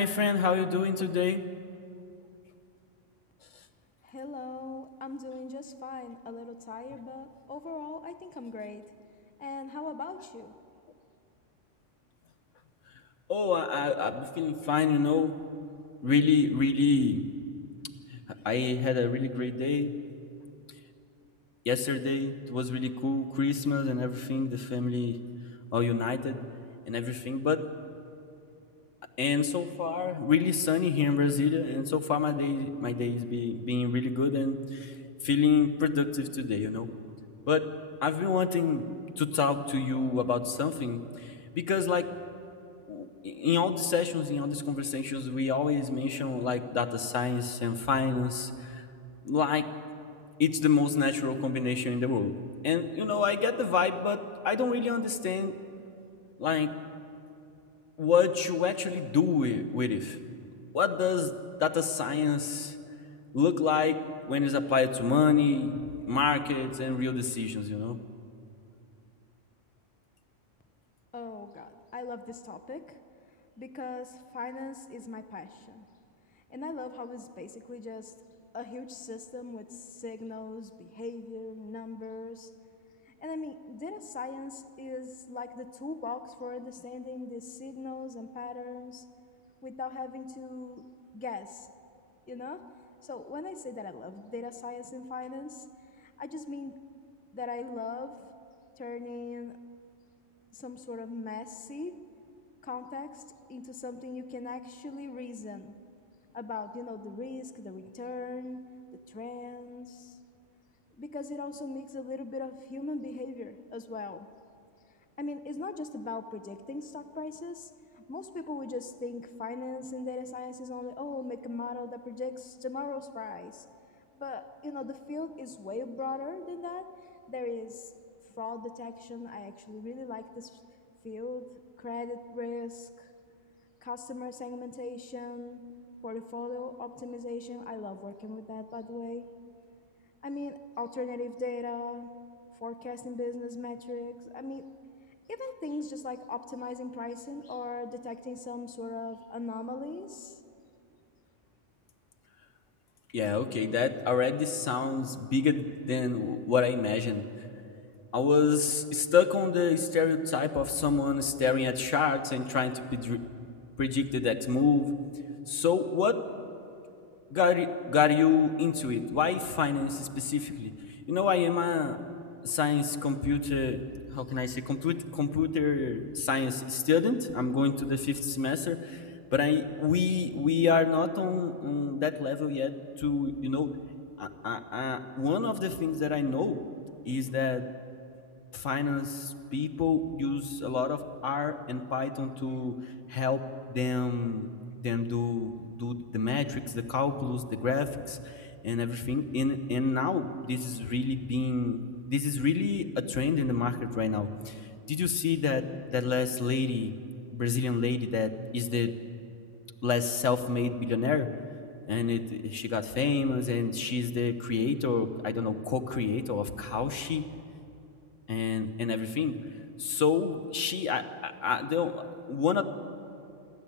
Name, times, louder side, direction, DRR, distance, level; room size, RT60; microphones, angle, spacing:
voice 1, 0.0-1.4 13.3-15.3 16.0-17.3 18.1-18.2 18.4-19.9 21.7-25.2 25.7-26.4 26.9-27.6 29.2-34.9 35.2-36.9 37.5-37.7 38.0-38.8 39.2-42.1 42.9-48.8 49.2-49.7 50.4-52.3 52.6-55.5 56.4-56.7 58.0-60.2 60.7-61.3 61.6-62.7 63.3-64.0 64.2-68.0 153.1-157.2 158.1-163.2 163.8-164.9 165.5-166.5 167.3-170.7 171.1-172.0 172.4-173.8 174.1-179.0 179.3-182.7 183.0-183.7 184.2-186.6 187.0-187.6 188.5-192.7 193.1-193.4 193.7-194.5 194.8-204.5 204.9-205.6 205.9-206.9 207.3-208.9 209.8-211.3 211.9-217.2 218.3-219.3 219.8-222.6, left 5 dB, 85° left, 10 dB, 1.3 m, -28 dB
voice 2, 4.0-8.9 9.4-10.5 71.1-73.0 73.6-75.9 76.5-78.2 78.5-82.6 83.1-89.1 89.6-90.9 91.1-91.7 92.3-92.7 93.0-95.6 96.0-96.8 97.3-98.3 98.8-99.7 100.5-102.1 102.6-105.8 106.3-108.7 109.1-110.2 111.0-114.3 115.2-117.7 118.0-123.6 124.2-126.9 127.3-127.9 128.4-130.6 131.0-131.5 131.8-133.1 133.8-139.3 140.2-142.2 142.6-144.7 145.3-150.3, left 3 dB, 10° left, 10 dB, 0.4 m, -39 dB
27.0 x 12.0 x 8.6 m, 2.6 s
omnidirectional pair, 1.3 m